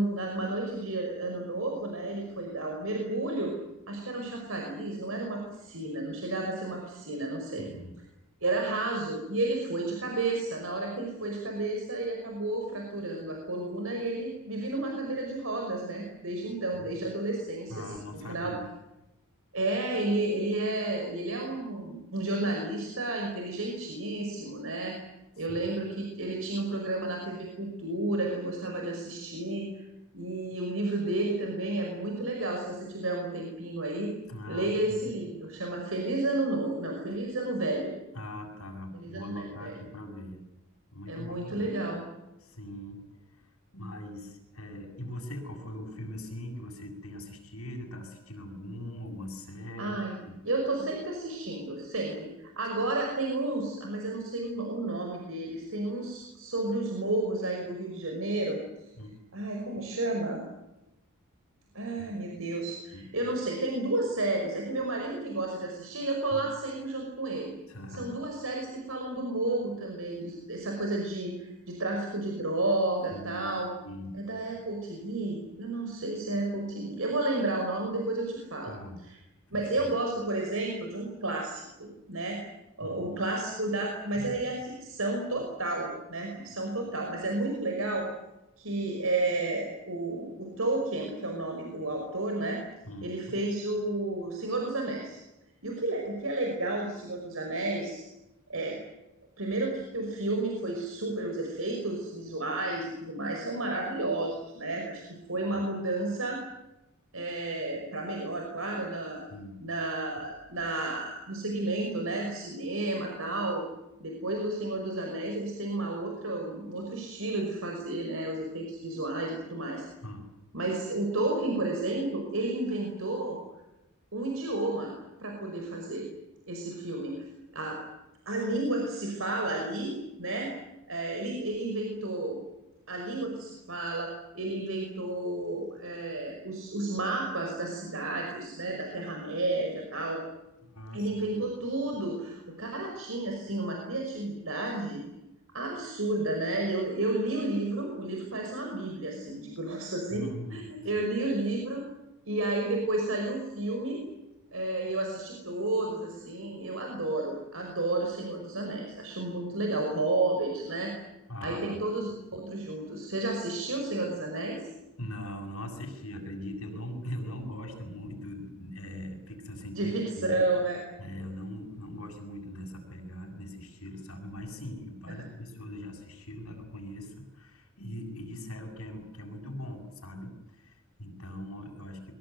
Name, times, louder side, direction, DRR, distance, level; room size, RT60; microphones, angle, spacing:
voice 1, 0.0-3.5 3.9-7.7 8.4-18.5 19.5-25.0 25.4-29.8 30.1-34.1 34.5-37.9 38.9-39.8 41.1-42.0 49.8-50.2 50.4-58.6 59.3-60.4 61.7-67.5 67.9-73.7 74.1-78.7 79.0-79.2 79.5-82.4 82.8-88.1 88.6-92.6 93.0-95.2 95.6-98.0 98.5-98.8 99.4-105.0 105.3-106.4 107.1-109.2 109.6-113.7 114.0-119.8 120.5-123.4 124.1-124.9 125.2-126.1 126.5-127.2 127.5-127.8 128.3-130.5 130.9-132.4 132.9-134.1 134.3-140.2 140.9-145.0 145.5-151.8 152.3-154.0 154.5-160.9 161.4-162.1 162.5-164.7 169.7-170.8 175.1-175.3, right 2 dB, 70° right, 1 dB, 5.5 m, -32 dB
voice 2, 7.6-8.0 16.4-17.0 17.7-18.7 25.5-25.8 34.3-35.0 38.1-40.4 40.9-41.7 42.4-43.0 43.7-50.4 50.8-50.9 59.0-59.2 62.0-62.1 62.9-63.1 66.3-66.4 67.7-68.2 73.1-73.5 73.8-74.2 78.6-79.0 79.5-79.9 82.8-83.2 84.1-84.4 86.5-86.6 92.8-93.3 109.3-109.6 110.2-110.3 120.0-120.3 140.6-141.5 150.1-151.1 161.3-161.8 165.0-170.4 171.0-182.1, left 1 dB, 85° left, 2 dB, 7.6 m, -41 dB
23.0 x 23.0 x 9.4 m, 0.94 s
head